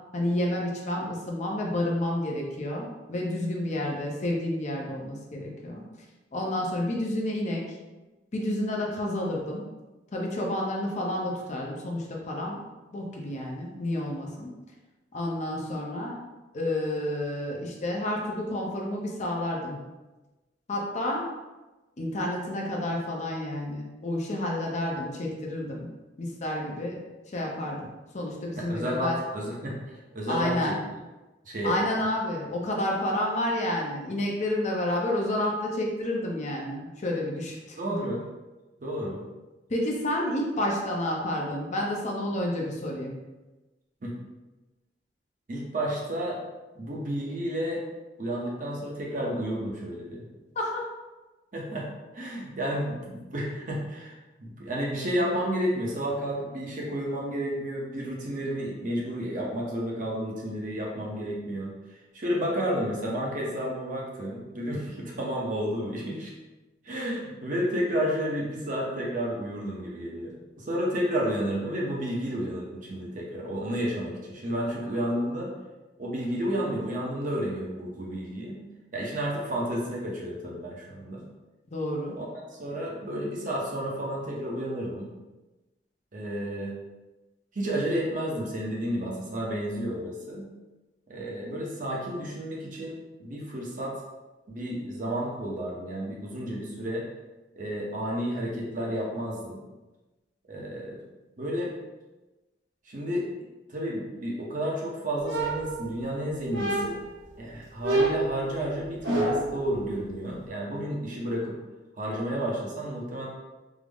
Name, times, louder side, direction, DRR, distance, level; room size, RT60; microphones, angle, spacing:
voice 1, 0.1-5.8 6.3-7.7 8.3-9.6 10.1-12.6 12.9-14.5 15.1-16.2 16.5-19.8 20.7-21.3 22.0-25.9 26.2-27.0 27.3-29.2 30.3-30.8 31.6-37.8 39.7-43.2 50.6-50.8 81.7-82.2, left 1 dB, 40° left, -1 dB, 0.6 m, -30 dB
voice 2, 28.6-29.8 30.1-30.8 31.4-31.8 37.8-38.2 38.8-39.2 44.0-44.1 45.5-46.4 46.8-47.8 48.2-50.3 51.5-51.9 52.1-66.3 66.8-75.5 76.0-78.6 78.9-81.2 82.2-85.1 86.1-86.7 87.5-90.5 91.1-94.0 94.5-97.0 97.6-99.6 100.5-101.0 101.4-101.7 102.8-103.3 103.7-107.0 107.4-111.6 112.0-113.3, equal, 50° right, -3 dB, 0.8 m, -31 dB
sound 1, 105.3-106.1 106.5-107.2 107.8-109.6, right 2 dB, 90° right, 0.9 m, -27 dB
3.6 x 2.0 x 3.4 m, 1.1 s
head